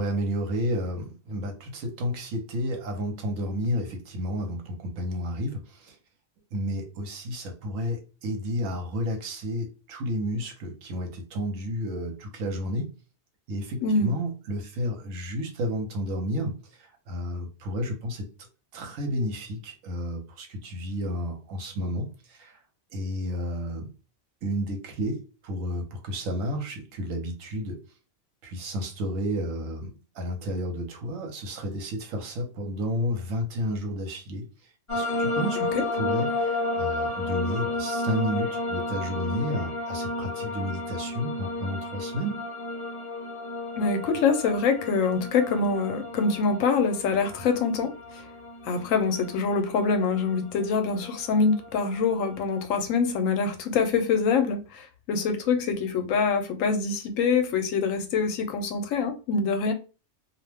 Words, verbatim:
Améliorer, heu, bah, toute cette anxiété avant de t'endormir, effectivement, avant que ton compagnon arrive. Mais aussi, ça pourrait aider à relaxer tous les muscles qui ont été tendus, heu, toute la journée et Mmh. effectivement, le faire juste avant de t'endormir, heu, pourrait, je pense, être très bénéfique, heu, pour ce que tu vis en en ce moment et heu, une des clés pour, heu, pour que ça marche et que l'habitude puisse s'instaurer, heu, à l'intérieur de toi, ce serait d'essayer de faire ça pendant vingt et un jours d'affilée. Est-ce que tu penses que tu OK. pourrais, heu, donner cinq minutes de ta journée à à cette pratique de méditation pen pendant trois semaines? Bah, écoute, là, c'est vrai que, en tout cas, comment, heu, comme tu m'en parles, ça a l'air très tentant. Après, bon, c'est toujours le problème, hein, j'ai envie de te dire, bien sûr, cinq minutes par jour, heu, pendant trois semaines, ça m'a l'air tout à fait faisable. Le seul truc, c'est qu'il faut pas faut pas se dissiper, faut essayer de rester aussi concentré, hein, mine de rien.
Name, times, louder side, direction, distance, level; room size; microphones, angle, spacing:
voice 1, 0.0-6.0 6.5-12.9 13.5-18.5 18.7-22.6 22.9-23.9 24.4-27.8 28.4-35.6 35.9-42.4, equal, 75° right, 1.1 m, -31 dB
voice 2, 13.8-14.1 35.7-35.8 43.8-48.3 48.6-59.7, left 5 dB, 75° left, 0.9 m, -25 dB
sound 1, 34.9-52.6, left 2 dB, 35° left, 0.5 m, -32 dB
2.5 x 2.1 x 3.3 m
omnidirectional pair, 1.4 m